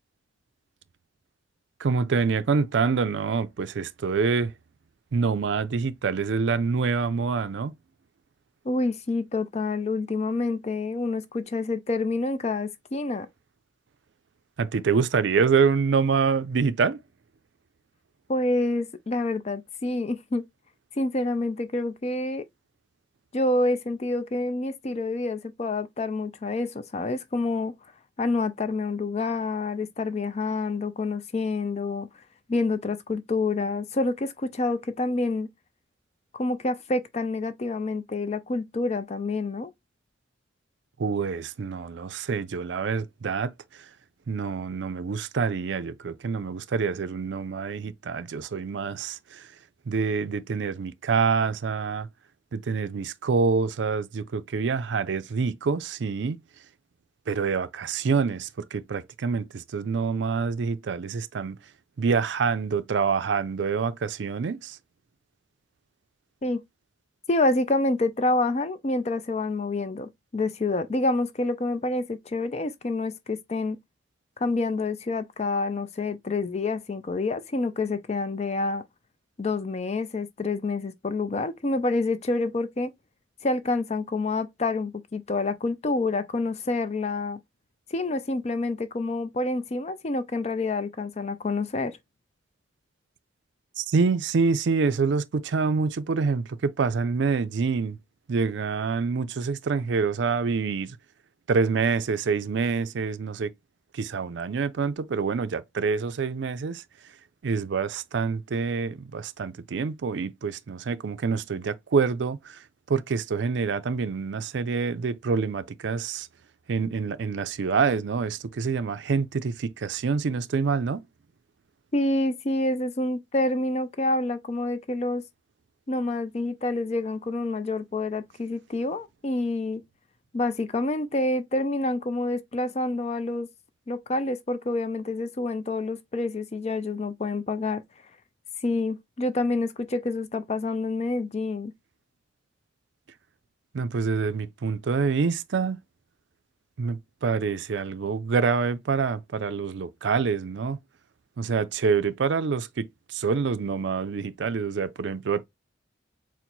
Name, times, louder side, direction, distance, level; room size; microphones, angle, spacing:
voice 1, 1.8-4.5 5.1-7.8 14.6-17.0 41.0-43.9 44.3-49.5 49.9-52.1 52.5-56.4 57.3-61.6 62.0-64.8 93.8-98.0 98.3-101.0 101.5-103.5 103.9-106.8 107.4-116.3 116.7-121.0 143.7-145.8 146.8-150.8 151.4-155.4, right 5 dB, 65° right, 0.4 m, -26 dB
voice 2, 8.6-13.3 18.3-20.4 21.0-22.4 23.3-27.7 28.2-32.1 32.5-35.5 36.3-39.7 66.4-66.6 67.3-73.8 74.4-78.8 79.4-82.9 83.4-87.4 87.9-92.0 121.9-125.2 125.9-129.8 130.3-133.5 133.9-137.8 138.6-141.7, left 2 dB, 35° left, 0.4 m, -27 dB
4.5 x 2.1 x 3.9 m
head